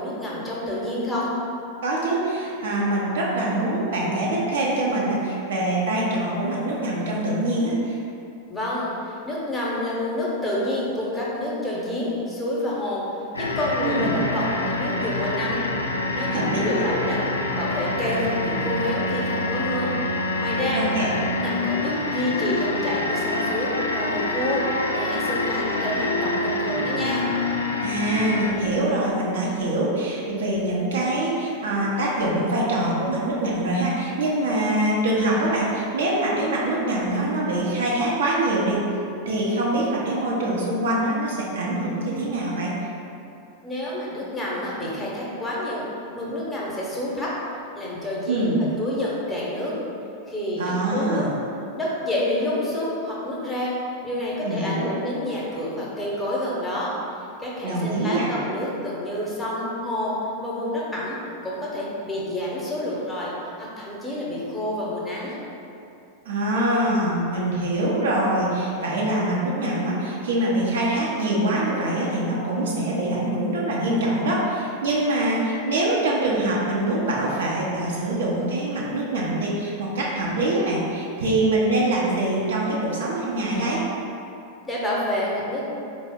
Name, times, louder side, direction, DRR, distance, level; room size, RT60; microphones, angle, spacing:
voice 1, 0.0-1.3 8.5-13.0 13.4-15.6 16.1-17.2 17.5-19.9 20.4-20.8 21.2-24.7 24.9-27.3 43.6-45.8 46.1-47.3 47.7-48.5 48.8-49.7 50.3-51.3 51.8-53.7 54.0-56.9 57.4-60.1 60.4-61.2 61.4-63.3 63.6-65.3 84.6-85.7, left 1 dB, 10° left, -7 dB, 0.8 m, -28 dB
voice 2, 1.8-8.0 13.8-14.2 16.3-16.8 20.7-21.1 27.8-38.9 39.3-42.7 48.3-48.6 50.6-51.3 54.4-54.9 57.6-58.3 66.3-83.9, right 1 dB, 60° right, -4 dB, 0.6 m, -24 dB
sound 1, 13.3-28.5, left 2 dB, 80° left, 0.3 m, -26 dB
4.1 x 2.0 x 3.5 m, 2.7 s
figure-of-eight pair, 90°, 0 cm